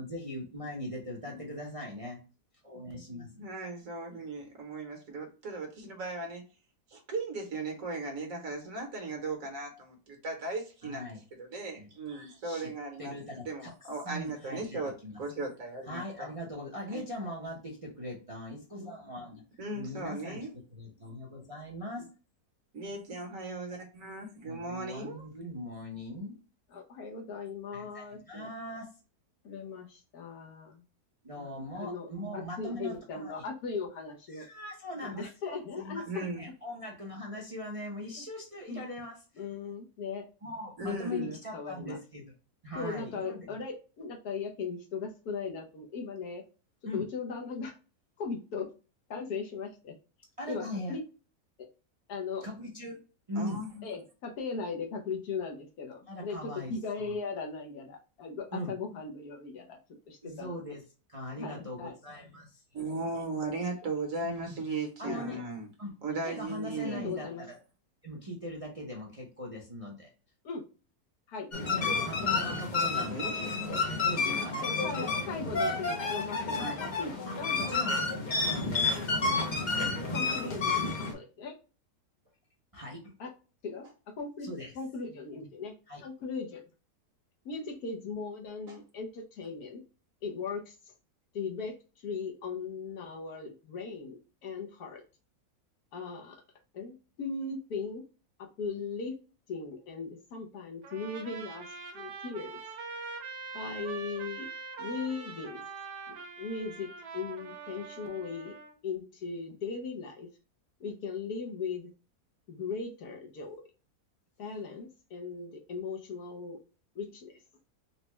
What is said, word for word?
ぜひ前に出て歌ってくださいね。応援します。はい、そういうふうに思いますけど、ただ私の場合はね、低いんですよね、声がね。だからそのあたりがどうかなと思って歌大好きなんですけどね。はい、うん、それがあります。でも、ありがとうね、ご招待ありがとう。はい、ありがとうございます。あ、姉ちゃんも上がってきてくれた。いつこさんは、うん、そうね。おはようございます。姉ちゃんおはようございます。Good morning. Good morning. おはようございます。取れました。どうも、もうまとめのところに熱いお話を。ああ、そうなんです。すみませんね。音楽の話はね、もう一生していられます。うん、ね。もうまとめに来ちゃったんですけど。そう、なんか、あれ、なんかやけに人が少ないなと思って、今ね、ちょっとうちの旦那がコビット感染しまして。あれはね、あの、隔離中。え、家庭内で隔離中なんですけど、でちょっと着替えやらなんやら、朝ごはんの夜やらちょっとしてた。そうですか、ありがとうございます。もうありがとうございます、りえちゃん。お大事に。話せないんだったら、でも聞いてるだけでも結構ですので。うん、はい。まとめのところなんですけど、どうしようかな。最後だけ読ませてもらっていいですか。はい。あ、違う。あ、コンクルージョン。コンクルージョンに見てね。コンクルージョン。Music is more than entertainment. It works directly on our brain and heart. Uh, soothing, uplifting, and sometimes moving us to tears. By weaving music intentionally into daily life, we can live with greater joy, balance, and emotional richness.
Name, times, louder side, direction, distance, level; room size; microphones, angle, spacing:
voice 1, 0.0-2.2 2.6-3.5 10.8-11.2 11.7-11.9 12.4-12.7 13.0-13.7 14.0-15.2 15.9-19.4 19.7-20.4 20.7-22.1 24.4-26.3 27.7-28.9 31.2-33.3 34.3-39.1 40.4-42.3 42.6-43.5 46.9-47.0 50.4-50.9 52.4-53.0 53.3-53.6 56.1-56.7 57.0-57.1 58.5-58.7 60.2-60.8 61.1-63.0 64.2-64.6 65.0-65.4 65.8-65.9 66.2-67.6 68.0-70.1 71.6-75.1 76.5-76.7 77.3-79.0 79.4-80.3 82.7-83.1 84.4-84.7 85.9-86.0, equal, 30° right, 0.7 m, -40 dB
voice 2, 3.4-6.4 6.9-13.2 13.4-16.3 16.9-17.0 19.6-20.5 22.7-25.2 36.1-36.5 40.8-41.4 53.3-53.8 62.7-65.7 66.0-67.1 72.8-73.4 88.7-88.8, right 3 dB, 60° right, 1.4 m, -37 dB
voice 3, 26.7-28.5 29.4-30.8 31.3-31.5 31.7-32.1 32.3-34.5 35.1-36.2 38.1-38.2 38.7-38.8 39.4-40.3 40.8-42.0 42.7-46.4 46.8-47.8 48.2-48.7 49.1-49.9 50.5-50.6 50.9-51.0 52.1-52.4 53.8-59.8 60.1-60.5 61.4-62.0 62.8-62.9 65.0-65.4 66.8-67.4 70.4-70.6 71.3-71.5 74.3-77.1 77.4-77.7 78.9-79.4 80.1-81.6 83.2-83.3 83.6-83.9 84.2-84.5 84.7-85.8 86.0-86.6 87.4-89.8 90.2-90.9 91.3-95.0 95.9-96.4 96.7-98.0 98.4-99.1 99.5-101.7 101.9-102.6 103.5-104.5 104.8-105.6 106.1-108.6 108.8-110.3 110.8-111.9 112.5-113.6 114.4-116.6 116.9-117.4, left 5 dB, 70° left, 1.3 m, -38 dB
sound 1, 71.5-81.1, left 4 dB, 40° left, 0.6 m, -30 dB
Trumpet, 100.8-108.7, right 5 dB, 80° right, 1.4 m, -43 dB
4.0 x 2.2 x 3.0 m
omnidirectional pair, 1.7 m